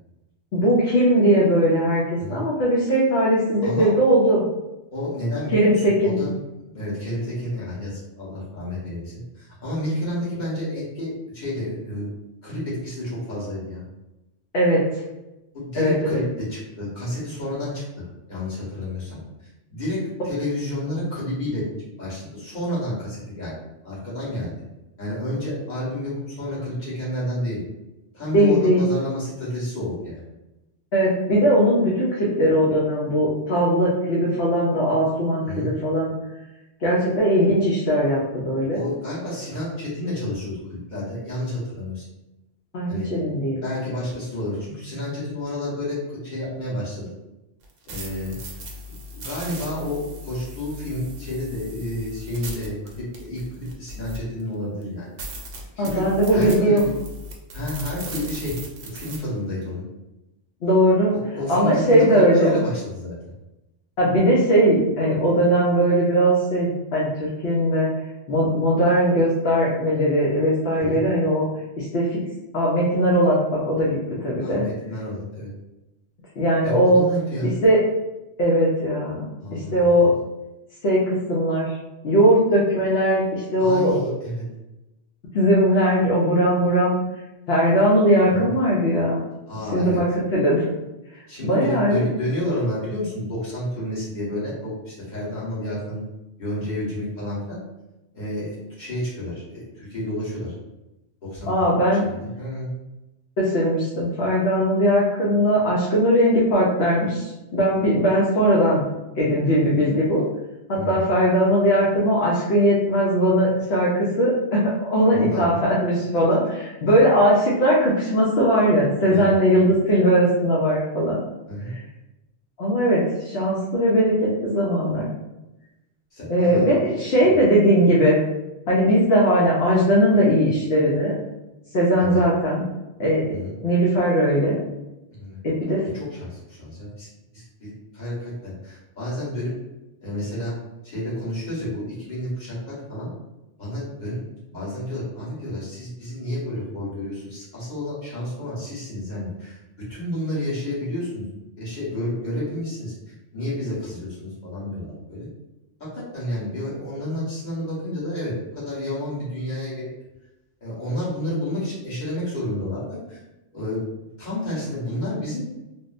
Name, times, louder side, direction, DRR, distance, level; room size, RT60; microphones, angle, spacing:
voice 1, 0.5-4.4 5.5-6.2 14.5-14.8 15.7-16.2 28.3-28.8 30.9-36.1 36.8-38.8 42.7-43.6 55.8-56.8 60.6-61.1 61.5-62.6 64.0-67.9 68.3-71.5 71.8-72.2 72.5-74.7 76.4-77.0 77.6-77.8 78.4-79.2 79.7-80.1 80.8-81.7 82.0-83.9 85.3-86.9 87.5-89.2 89.7-90.6 91.4-92.0 101.5-102.0 103.4-108.8 109.2-110.2 110.7-116.4 116.8-121.2 122.6-125.1 126.3-128.2 128.7-131.1 131.7-132.6 133.0-133.3 133.6-134.6 135.4-135.8, equal, 60° left, -6 dB, 0.8 m, -19 dB
voice 2, 4.9-6.3 6.7-12.1 12.4-13.8 15.5-19.2 19.7-21.7 22.0-23.6 23.8-24.5 25.0-27.7 28.1-30.2 35.4-35.7 38.7-42.0 42.9-43.1 43.6-47.1 47.8-48.4 48.9-55.1 55.7-56.0 56.3-56.9 57.5-59.8 61.1-63.1 70.8-71.0 74.4-75.5 76.6-77.5 79.4-79.9 83.6-84.4 88.3-88.5 89.5-90.0 91.3-96.0 96.4-97.6 98.1-100.5 101.2-101.6 102.0-102.7 110.7-111.1 115.1-115.5 119.0-119.4 121.5-121.7 126.1-126.9 127.2-127.4 132.0-132.2 133.3-133.5 135.1-135.4 135.9-137.1 137.3-139.5 140.0-140.5 140.8-143.1 143.6-144.2 144.5-151.2 151.6-152.9 153.3-155.3 155.8-159.9 160.6-163.2 163.5-163.9 164.2-165.4, left 1 dB, 40° left, -9 dB, 1.3 m, -30 dB
sound 1, 47.6-54.4 54.8-54.9 55.2-59.2, equal, 75° right, 1.0 m, -38 dB
3.5 x 2.0 x 2.5 m, 0.97 s
omnidirectional pair, 1.3 m